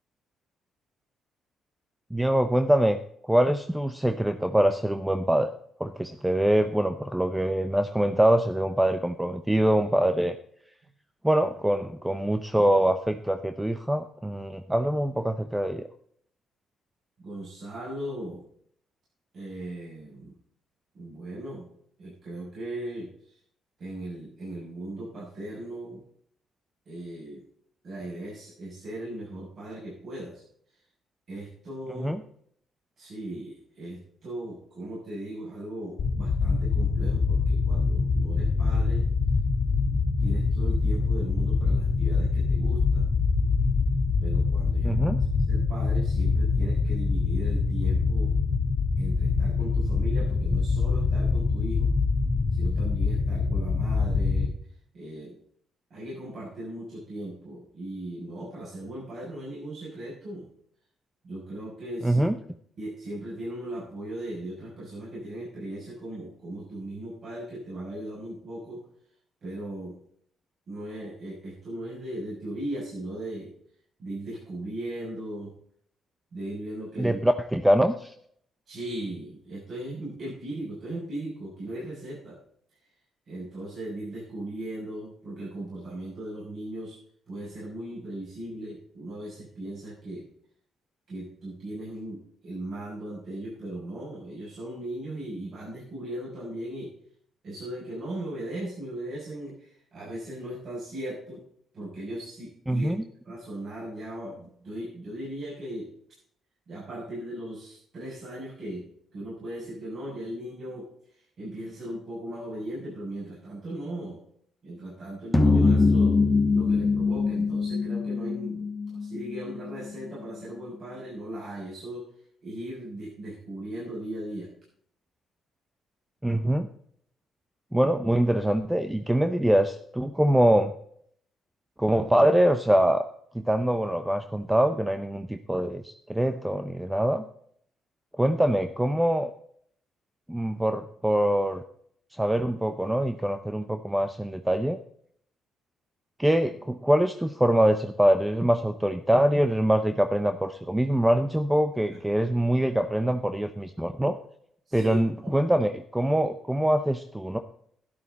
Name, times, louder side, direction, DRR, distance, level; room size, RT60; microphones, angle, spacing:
voice 1, 2.1-3.0 3.3-10.4 11.2-15.9 32.0-32.2 44.8-45.2 62.0-62.3 77.0-78.1 102.7-103.0 126.2-126.7 127.7-130.7 131.8-133.0 133.3-137.2 138.2-139.3 140.3-141.6 142.2-144.8 146.2-154.2 154.7-157.4, right 1 dB, 5° right, 8 dB, 0.7 m, -24 dB
voice 2, 17.2-18.4 19.3-20.3 20.9-21.7 22.0-23.3 23.8-26.0 26.9-27.4 27.8-30.4 31.3-32.1 33.0-39.1 40.2-43.1 44.2-45.1 45.4-48.3 49.0-51.9 52.5-54.5 54.9-55.4 55.9-60.5 61.2-62.2 62.8-68.8 69.4-70.0 70.7-73.5 74.0-75.5 76.3-77.2 78.7-82.4 83.2-87.0 87.3-90.3 91.1-96.9 97.4-101.4 101.7-102.9 103.2-105.9 106.7-114.2 114.6-116.2 116.5-122.1 122.4-124.5 151.9-152.0 154.7-155.0 155.2-155.3, right 1 dB, 55° right, -7 dB, 6.4 m, -38 dB
sound 1, 36.0-54.5, left 4 dB, 60° left, 1.9 m, -24 dB
sound 2, 115.3-119.7, left 3 dB, 15° left, 1.2 m, -23 dB
12.5 x 11.5 x 4.1 m, 0.65 s
cardioid pair, 90°, 0 cm